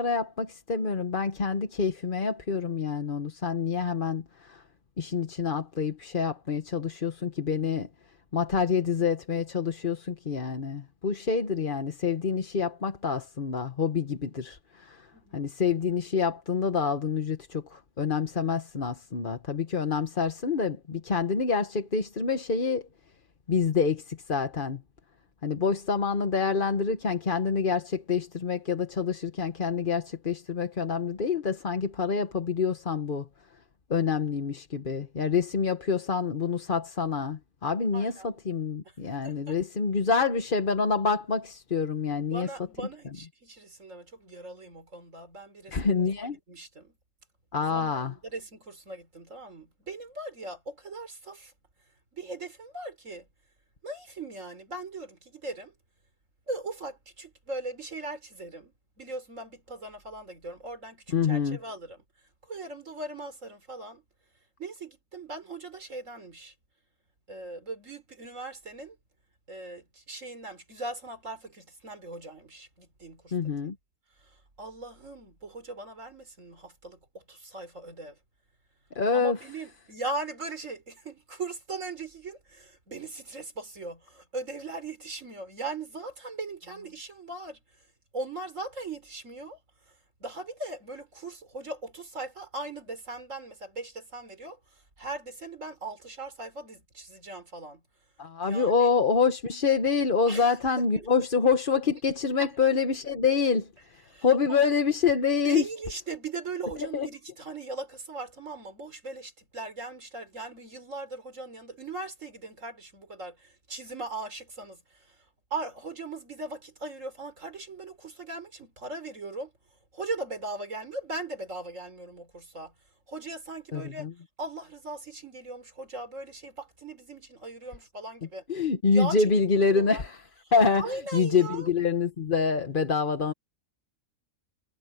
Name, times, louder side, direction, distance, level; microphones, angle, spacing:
voice 1, 0.0-4.6 5.0-7.9 8.3-15.1 15.3-22.9 23.5-24.8 25.4-33.3 33.9-42.5 45.7-46.4 47.5-48.1 61.1-61.6 73.3-73.7 78.9-79.4 98.2-105.6 106.9-107.1 123.7-124.1 128.5-130.2 130.5-133.3, left 5 dB, 40° left, 1.3 m, -27 dB
voice 2, 37.9-38.3 38.8-38.9 39.2-39.5 42.3-45.9 46.2-47.0 47.6-51.5 52.1-53.3 53.8-55.7 56.5-62.0 62.4-64.0 64.6-66.5 67.3-69.0 69.5-73.4 74.2-78.2 79.1-87.9 88.1-89.6 89.9-90.0 90.2-97.8 98.4-98.9 100.3-100.8 102.4-102.5 104.1-104.7 105.4-115.2 115.5-119.5 119.9-122.7 123.1-124.1 124.4-128.4 128.9-130.0 130.4-131.7, right 2 dB, 60° right, 4.7 m, -39 dB
omnidirectional pair, 1.5 m